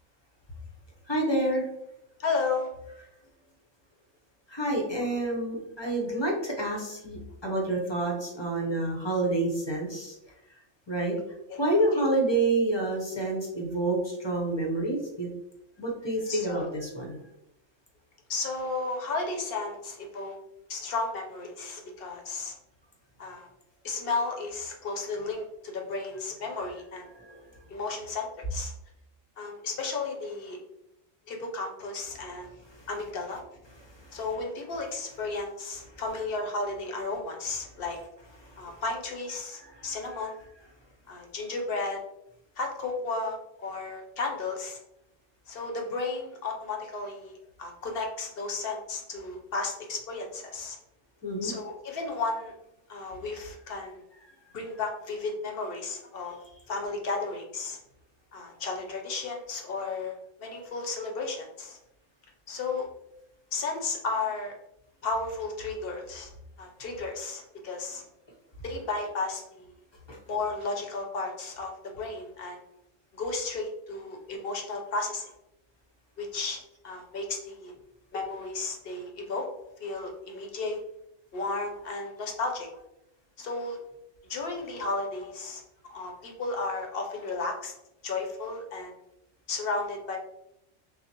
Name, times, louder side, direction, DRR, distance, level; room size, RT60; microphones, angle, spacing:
voice 1, 1.1-1.6 4.5-10.1 10.9-11.1 11.6-15.3 15.8-17.2 27.1-27.4 32.8-32.9 39.6-39.7 51.2-51.5 70.1-70.2, right 2 dB, 25° left, 0 dB, 0.7 m, -28 dB
voice 2, 2.2-2.7 11.5-11.6 16.2-16.7 18.3-20.4 20.7-22.6 23.2-23.5 23.8-27.1 27.7-28.7 29.4-30.6 31.3-32.6 32.9-33.4 34.1-38.0 38.6-40.4 41.1-42.0 42.6-44.8 45.5-50.8 51.4-52.5 52.9-54.0 54.5-56.4 56.7-57.8 58.3-61.8 62.5-62.9 63.5-64.5 65.0-66.3 66.6-68.0 68.6-69.7 70.3-72.6 73.1-75.3 76.2-76.6 76.8-77.7 78.1-79.5 79.8-80.8 81.3-82.7 83.4-83.8 84.3-85.6 85.9-87.7 88.0-88.9 89.5-90.2, left 3 dB, 55° left, 2 dB, 0.8 m, -33 dB
6.1 x 2.1 x 2.8 m, 0.85 s
omnidirectional pair, 1.3 m